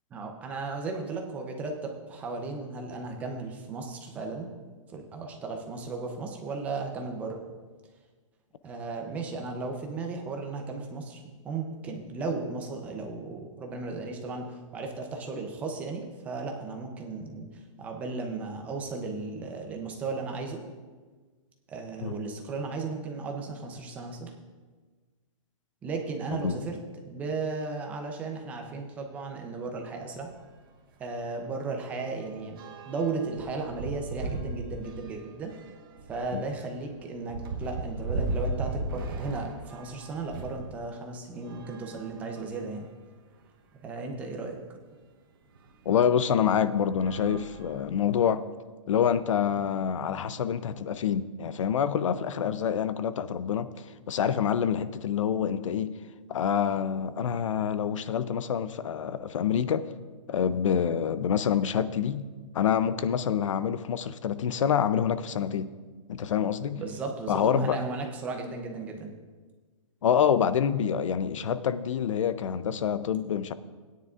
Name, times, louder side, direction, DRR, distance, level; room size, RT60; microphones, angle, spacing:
voice 1, 0.1-4.5 4.9-7.4 8.6-17.5 17.8-20.6 21.7-24.3 25.8-26.8 27.0-30.3 31.0-32.6 32.8-35.5 36.1-42.9 43.8-44.6 66.7-69.1, right 3 dB, 10° right, 2 dB, 0.6 m, -35 dB
sound 1, 30.2-30.4 30.7-30.8 31.2-40.7 41.4-42.7 43.4-43.5 43.8-43.9 45.6-45.7 46.3-46.5 47.0-48.2, right 2 dB, 40° right, 1.0 m, -37 dB
voice 2, 45.9-48.4 48.9-55.9 56.3-59.8 60.3-62.3 62.5-65.7 66.1-66.8 67.3-67.8 70.0-73.5, left 8 dB, 65° left, 13 dB, 0.6 m, -27 dB
17.0 x 9.5 x 2.5 m, 1.4 s
hypercardioid pair, 175°, 17 cm